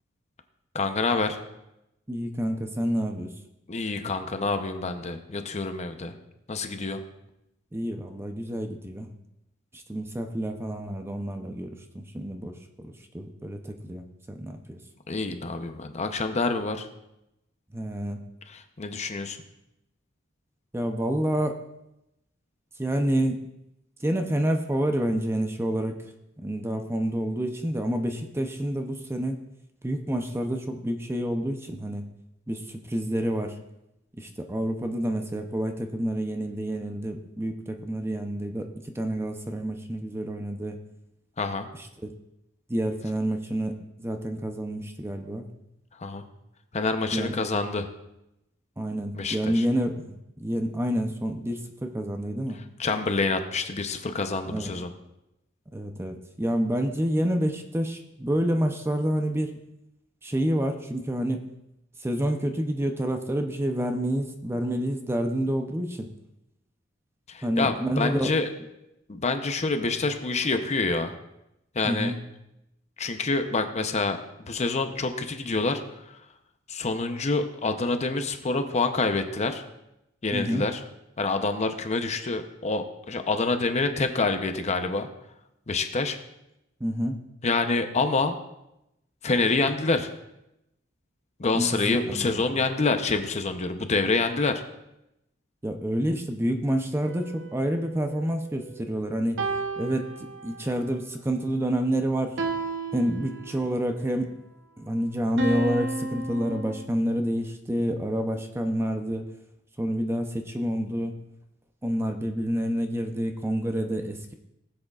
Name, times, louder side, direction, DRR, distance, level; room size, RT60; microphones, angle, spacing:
voice 1, 0.7-1.4 3.7-6.1 6.5-7.0 15.1-16.9 18.5-19.4 41.4-41.7 46.0-46.3 46.7-47.9 49.1-49.6 52.8-54.9 67.3-68.5 69.1-71.2 71.7-72.1 73.0-75.8 76.7-79.6 80.2-80.8 81.2-85.1 85.7-86.2 87.4-88.4 89.2-90.1 91.4-94.6, left 3 dB, 35° left, 7 dB, 0.7 m, -27 dB
voice 2, 2.1-3.3 7.7-9.1 9.7-14.8 17.7-18.2 20.7-21.6 22.8-23.4 24.0-26.0 26.4-29.4 29.8-32.1 32.5-33.6 34.2-40.8 41.8-42.1 42.7-45.5 47.1-47.3 48.8-52.6 54.4-54.7 55.7-59.5 60.2-61.5 62.0-66.1 67.4-68.4 71.8-72.2 80.3-80.7 86.8-87.2 91.5-92.5 95.6-99.5 99.8-102.4 102.9-104.3 104.8-109.3 109.8-111.2 111.8-114.3, equal, 10° right, 5 dB, 0.6 m, -28 dB
sound 1, 97.1-98.8 99.4-100.8 102.4-103.8 105.4-106.9, right 2 dB, 65° right, 0.8 m, -33 dB
19.5 x 7.7 x 2.4 m, 0.87 s
head